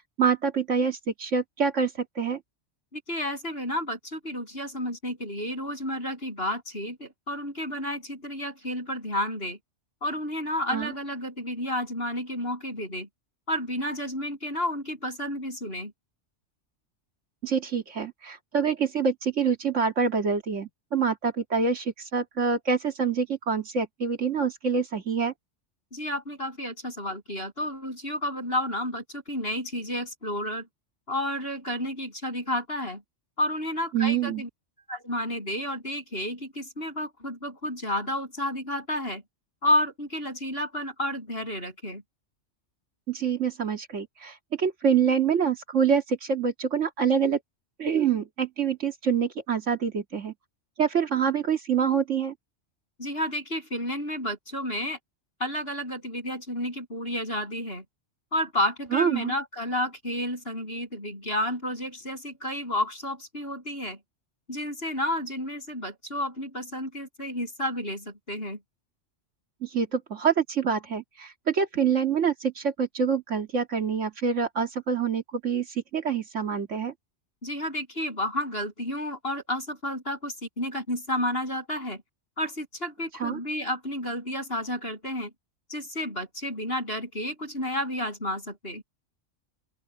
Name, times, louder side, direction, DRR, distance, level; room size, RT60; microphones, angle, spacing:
voice 1, 0.2-2.4 10.7-10.9 17.4-25.3 33.9-34.4 43.1-47.4 47.8-50.3 50.8-52.3 58.9-59.3 69.6-76.9 83.2-83.4, right 6 dB, 80° right, 2.3 m, -26 dB
voice 2, 2.9-9.6 10.0-13.1 13.5-15.9 25.9-30.7 31.1-33.0 33.4-34.5 34.9-39.2 39.6-42.0 53.0-55.0 55.4-57.8 58.3-64.0 64.5-68.6 77.4-82.0 82.4-85.3 85.7-88.8, left 1 dB, 55° left, 8.4 m, -31 dB
open air
omnidirectional pair, 1.2 m